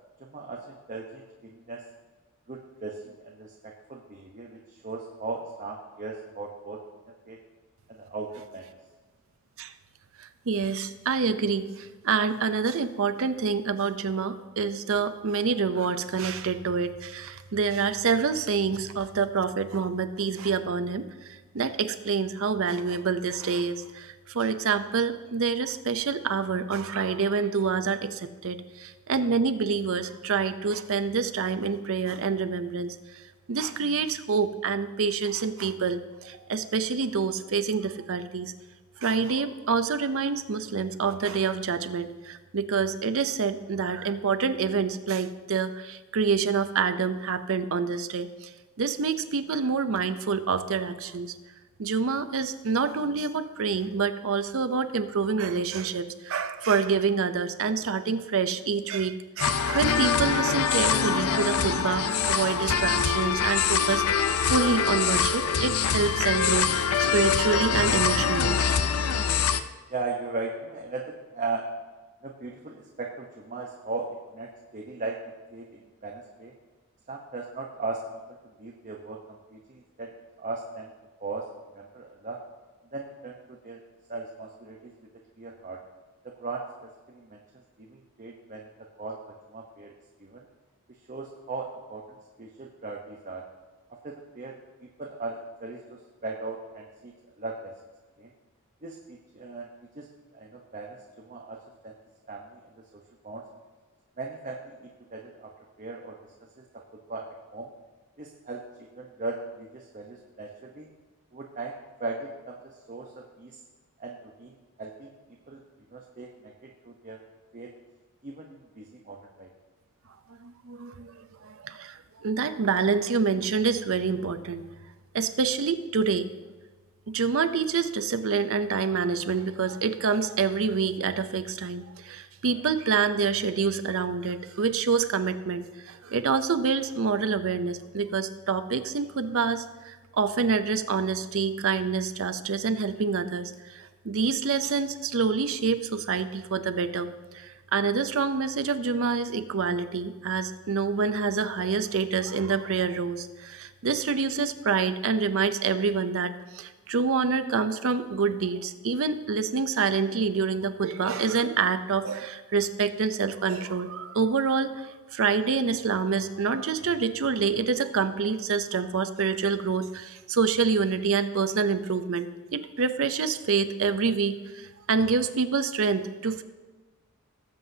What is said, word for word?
Jummah urging cleanliness, good dressing, and respectful behavior, which shows how Islam cares about both inner faith and the outer manners. Yes, I agree. And another important thing about Jummah is the many rewards connected to it. There are several sayings of the Prophet Muhammad, peace be upon him, that explains how valuable this day is. For example, there is a special hour on Friday when du'as are accepted, and many believers try to spend this time in prayer and remembrance. This creates hope and patience in people, especially those facing difficulties. Friday also reminds Muslims of the Day of Judgment because it is said that important events like the creation of Adam happened on this day. This makes people more mindful of their actions. Juma is not only about praying but also about improving relationships, forgiving others, and starting fresh each week. When people listen carefully to the khutbah, avoid distractions, and focus fully on worship, it helps them grow spiritually and emotionally. Yeah, you're right. Another uh, you know, beautiful aspect of Jummah is how it connects daily life with faith in a balanced way. Islam does not ask people to leave their work completely, instead, it asks them to pause, remember Allah, and then return to their responsibilities with a clear heart. The Quran specifically mentions leaving trade when the call for Jummah prayer is given, which shows how important spiritual priorities are. After the prayer, people are encouraged to spread out and seek Allah blessings again. This teach, uh, teaches you know, balance. Jummah also strengthens family and the social bonds. Many families eat together after prayer or discusses the khutbah at home. This helps children learn religious values naturally. Over time, Friday becomes a source of peace and routine, helping people you know, stay connected to their faith even in busy modern life. That balance you mentioned is very important, especially today. Juma teaches discipline and time management because it comes every week at a fixed time. People plan their schedules around it, which shows commitment. It also builds moral awareness because topics in khutbahs often address honesty, kindness, justice, and helping others. These lessons slowly shape society for the better. Another strong message of Jummah is equality, as no one has a higher status in the prayer rows. This reduces pride and reminds everyone that true honor comes from good deeds. Even listening silently during the khutbah is an act of respect and self control. Overall, Friday in Islam is not just a ritual day, it is a complete system for spiritual growth, social unity, and personal improvement. It refreshes faith every week and gives people strength to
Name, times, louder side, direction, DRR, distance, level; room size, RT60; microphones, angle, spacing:
voice 1, 0.2-1.8 2.5-7.4 7.9-8.8 69.9-71.7 72.2-75.2 75.5-76.5 77.1-78.0 78.4-80.9 81.2-81.5 81.7-82.4 82.9-83.8 84.1-84.9 85.4-85.8 86.2-87.4 87.8-88.7 89.0-89.9 90.2-90.5 90.9-93.4 93.9-94.6 95.0-97.7 98.2-98.3 98.8-99.7 99.9-100.1 100.3-101.9 102.3-103.4 104.2-105.5 105.8-106.2 106.6-106.8 107.1-107.7 108.2-110.9 111.3-113.6 114.0-115.1 115.5-115.6 115.9-117.2 117.5-117.7 118.2-119.5, right 3 dB, 35° right, 0 dB, 0.9 m, -38 dB
voice 2, 10.2-21.1 21.5-33.2 33.5-38.5 39.0-48.5 48.8-51.3 51.8-68.6 120.4-124.6 125.1-126.3 127.1-176.4, right 5 dB, 65° right, 11 dB, 0.6 m, -27 dB
sound 1, 59.4-69.6, left 7 dB, 80° left, 0.6 m, -24 dB
18.5 x 7.8 x 2.8 m, 1.3 s
head